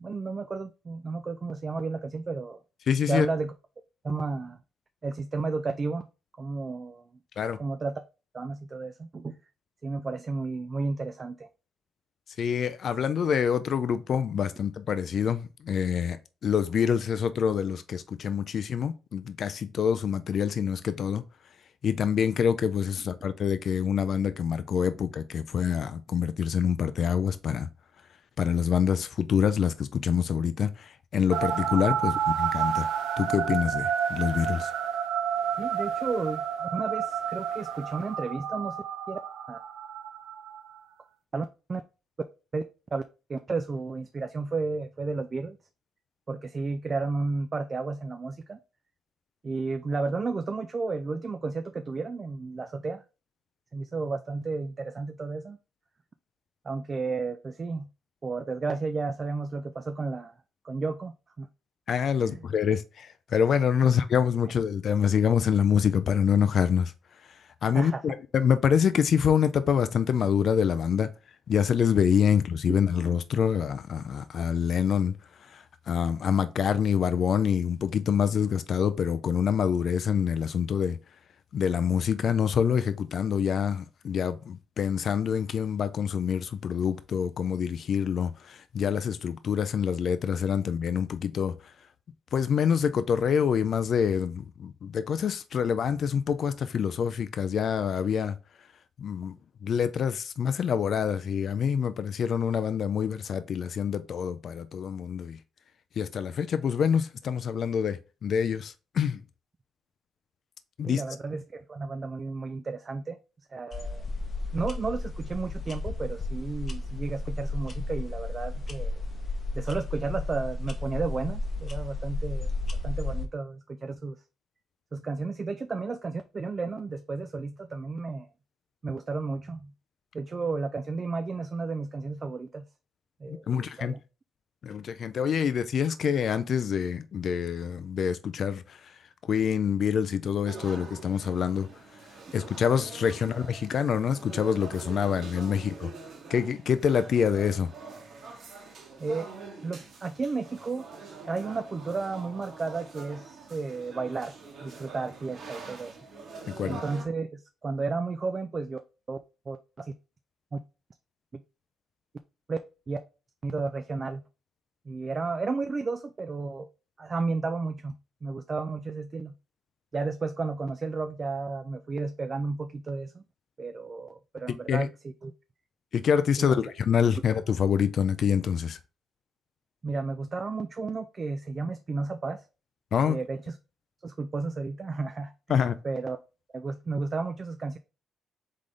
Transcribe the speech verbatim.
bueno, no me acuerdo, no me acuerdo cómo se llama bien la canción, pero Sí, sí, que sí. habla de cómo se llama el sistema educativo, cómo, Claro. cómo trata a las personas y todo eso. Sí, me parece muy, muy interesante. Sí, hablando de otro grupo bastante parecido, eh, los Beatles es otro de los que escuché muchísimo, casi todo su material, si no es que todo. Y también creo que pues eso es aparte de que una banda que marcó época, que fue a convertirse en un parteaguas para, para las bandas futuras, las que escuchamos ahorita. En lo particular, pues me encanta. ¿Tú qué opinas de los Beatles? Sí, de hecho, una vez creo que escuché una entrevista, no sé si era una- que mucha de su inspiración fue, fue de los Beatles, porque sí crearon un parteaguas en la música. Y la verdad me gustó mucho el último concierto que tuvieron en la azotea. Se me hizo bastante interesante todo eso. Aunque, pues sí, por desgracia ya sabemos lo que pasó con la con Yoko. Ah, las mujeres. Pero bueno, no nos salgamos mucho del tema, sigamos en la música para no enojarnos. A mí me me parece que sí fue una etapa bastante madura de la banda. Ya se les veía inclusive en el rostro a, a- a Lennon, a, a McCartney, Barbón y un poquito más desgastado, pero con una madurez en el asunto de, de la música, no solo ejecutando, ya, ya pensando en quién va a consumir su producto, cómo dirigirlo. Ya las estructuras en las letras eran también un poquito pues menos de cotorreo y más de, de cosas relevantes, un poco hasta filosóficas. Ya había mm, letras más elaboradas y a mí me parecieron una banda muy versátil, hacían de todo para todo el mundo y, y hasta la fecha, pues bueno, estamos hablando de, de ellos. Sí, la Dices, verdad es que fue una banda muy, muy interesante. O sea, no, no los escuché mucho tiempo, pero sí, sí llegué a escuchar su música y la verdad que de solo escucharla hasta me ponía de buenas. Era bastante, bastante bonito escuchar sus, sus canciones. Y de hecho también las canciones de John Lennon después de solista también me, me gustaron mucho. De hecho, la canción de Imagine es una de mis canciones favoritas de, hay mucha de gente, Lennon. hay mucha gente. Oye, y decías que antes de, de, de escuchar Queen, Beatles y todo esto de lo que estamos hablando, escuchabas regional mexicano, ¿no? Escuchabas lo que sonaba en, en México. ¿Qué, qué, qué te latía de eso? Eh, lo- aquí en México hay una cultura muy marcada que es eh, bailar, disfrutar, fiesta y todo eso. ¿De acuerdo? Entonces, cuando era muy joven, pues yo, yo así, siempre veía sonido regional. Y era, era muy ruidoso, pero ambientaba mucho. Me gustaba mucho ese estilo. Ya después, cuando conocí el rock, ya me fui despegando un poquito de eso. Pero, pero en ¿Y verdad, qué, sí, y qué artista sí. del regional era tu favorito en aquel entonces? Mira, me gustaba mucho uno que se llama Espinosa Paz, ¿No? que de hecho es sus culposos ahorita, pero me, gust- me gustaba mucho sus canciones.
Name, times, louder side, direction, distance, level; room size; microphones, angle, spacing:
voice 1, 0.0-2.6 3.1-3.5 4.0-4.6 5.0-6.1 6.4-7.0 7.6-8.0 8.3-9.4 9.8-11.5 35.6-39.2 39.5-39.6 41.3-41.8 42.5-42.6 42.9-43.0 43.3-45.6 46.3-48.6 49.4-53.0 53.7-55.6 56.6-57.9 58.2-60.4 60.6-61.5 62.3-62.4 63.8-63.9 67.7-68.0 72.7-72.8 110.8-113.2 113.5-114.1 114.5-119.0 119.5-124.2 124.9-128.3 128.8-129.7 130.1-132.6 133.2-134.0 149.0-149.3 149.6-150.8 151.2-154.4 154.6-156.0 156.6-158.8 159.1-159.2 159.5-159.9 160.5-160.6 161.3-161.4 162.5-162.6 162.9-163.0 163.4-164.2 164.9-166.7 167.0-167.9 168.2-169.3 169.9-173.2 173.6-174.9 175.2-175.3 176.4-176.6 179.8-182.4 183.1-183.6 184.0-185.3 185.8-186.2 186.5-187.8, right 4 dB, 35° right, 0.4 m, -32 dB
voice 2, 2.9-3.3 7.4-7.6 12.4-21.2 21.8-27.7 28.4-32.9 33.2-34.7 61.9-66.9 67.2-71.1 71.5-81.0 81.5-91.7 92.3-98.4 99.0-99.4 99.6-105.4 106.0-109.2 110.8-111.0 133.3-133.9 134.6-141.7 142.3-145.9 146.3-147.7 156.5-156.8 174.7-174.9 175.9-178.8 182.9-183.2 185.5-185.8, left 7 dB, 60° left, 0.3 m, -26 dB
sound 1, 31.3-40.8, right 8 dB, 90° right, 0.5 m, -30 dB
sound 2, 113.7-123.3, left 2 dB, 40° left, 0.7 m, -33 dB
sound 3, 140.4-157.1, right 4 dB, 65° right, 1.2 m, -45 dB
3.8 x 3.7 x 3.2 m
cardioid pair, 90°, 0 cm